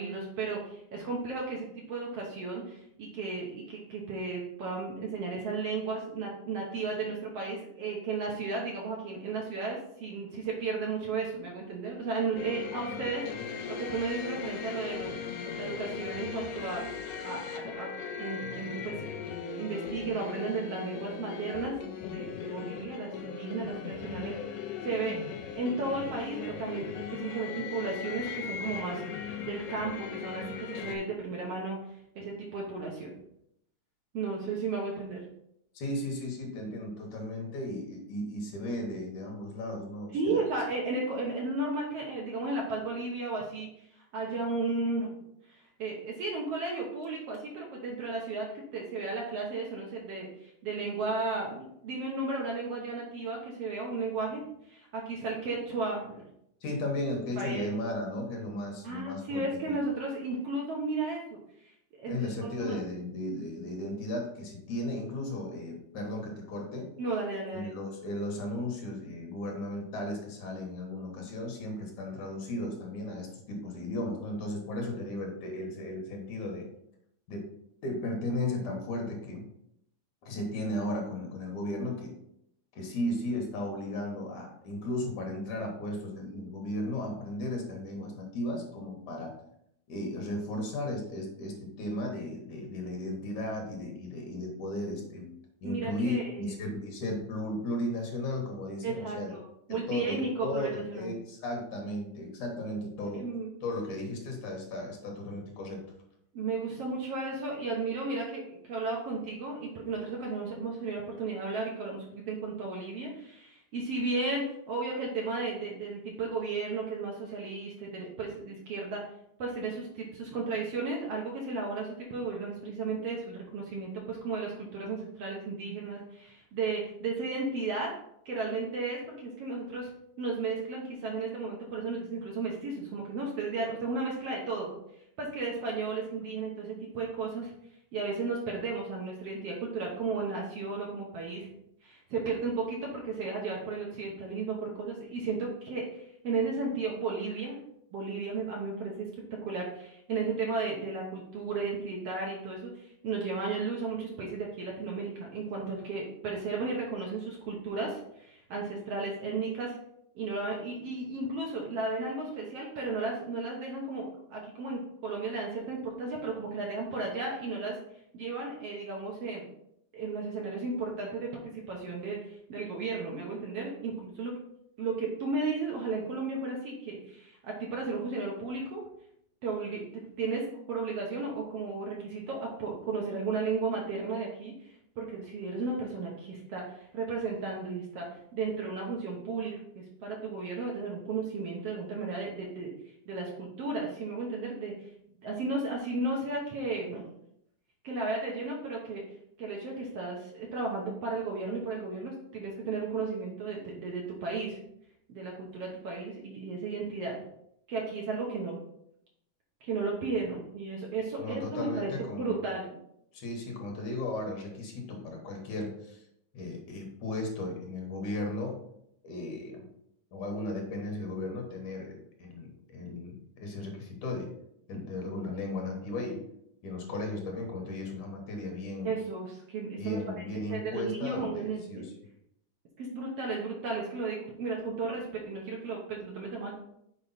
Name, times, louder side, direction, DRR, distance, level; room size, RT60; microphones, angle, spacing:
voice 1, 0.0-15.2 15.6-16.8 17.2-19.2 19.5-21.7 22.1-24.4 24.8-25.2 25.6-31.8 32.2-33.1 34.1-35.2 40.1-43.7 44.1-45.1 45.5-56.2 57.4-57.7 58.8-61.4 62.0-62.8 67.0-67.7 95.6-96.5 98.8-99.4 99.7-101.1 103.2-103.5 106.3-119.0 119.4-127.9 128.3-129.9 130.2-134.7 135.2-137.5 137.9-141.5 141.8-147.6 147.9-149.1 149.5-159.8 160.2-167.8 168.1-169.4 169.9-174.4 174.8-178.8 179.4-192.7 193.1-194.7 195.2-197.1 197.8-199.0 199.4-204.6 205.1-207.2 207.7-208.6 209.6-212.8 228.8-231.9 232.8-236.6, right 3 dB, 60° right, -2 dB, 1.8 m, -34 dB
sound 1, 12.4-31.0, left 7 dB, 90° left, 2.4 m, -38 dB
voice 2, 35.7-40.4 56.6-59.8 62.1-66.9 67.5-76.7 77.3-77.5 77.8-79.5 80.2-82.1 82.7-89.3 89.9-99.3 99.7-103.3 103.6-105.8 211.2-212.4 213.1-216.0 216.3-218.6 219.0-219.7 220.1-224.3 224.7-226.2 226.6-228.9 229.8-231.9, left 1 dB, 70° left, 2 dB, 2.6 m, -35 dB
6.9 x 4.8 x 4.1 m, 0.75 s
omnidirectional pair, 3.7 m